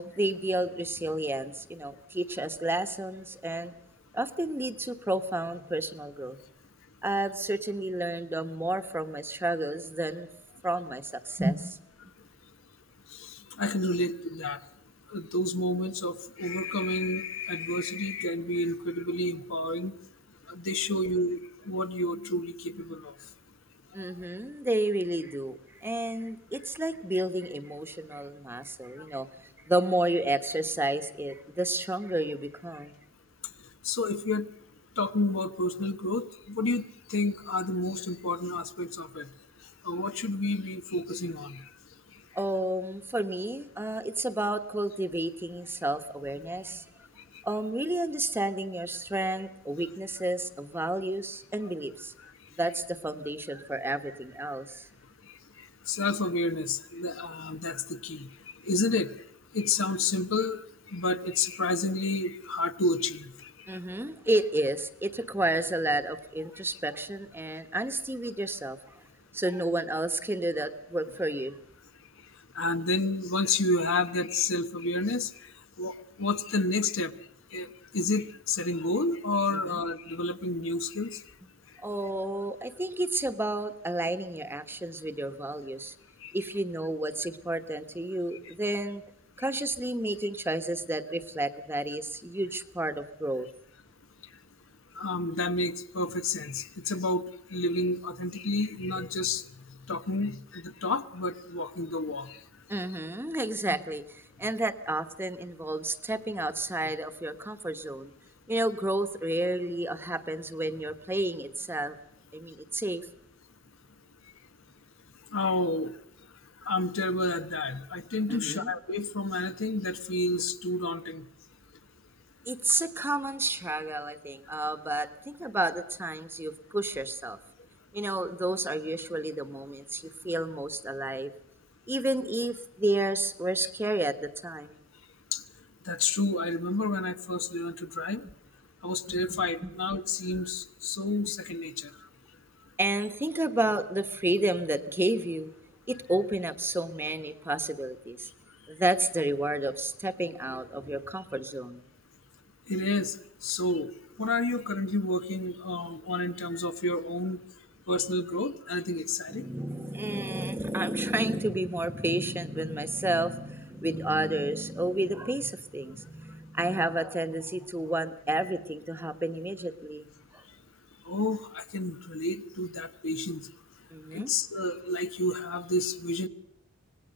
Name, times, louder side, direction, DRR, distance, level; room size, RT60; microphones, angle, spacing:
voice 1, 0.0-3.7 4.1-6.4 7.0-10.3 10.6-11.8 23.9-29.3 29.7-33.0 42.3-46.9 47.4-52.1 52.6-54.9 63.7-68.8 69.3-71.6 79.5-79.8 81.8-85.9 86.3-89.0 89.4-93.5 102.7-108.1 108.5-112.0 112.3-113.1 118.3-118.7 122.5-127.4 127.9-131.3 131.9-134.8 139.6-139.7 142.8-145.5 145.9-148.3 148.7-151.8 159.3-170.1 170.3-170.4 173.9-174.3, right 1 dB, 10° right, 11 dB, 1.3 m, -31 dB
voice 2, 13.2-14.6 15.1-19.9 20.5-23.1 33.8-34.5 35.0-39.3 39.8-41.6 55.9-58.3 58.7-59.1 59.5-60.6 60.9-63.5 72.5-75.3 75.8-77.1 77.5-77.7 77.9-81.2 86.2-86.3 95.0-97.2 97.5-99.4 99.9-102.4 115.3-115.9 116.6-121.2 135.3-135.4 135.9-138.2 138.8-141.9 152.7-153.1 153.4-153.9 154.2-157.4 157.9-159.5 171.1-173.4 174.1-176.3, left 2 dB, 65° left, 10 dB, 1.2 m, -30 dB
25.5 x 19.5 x 6.6 m, 0.74 s
head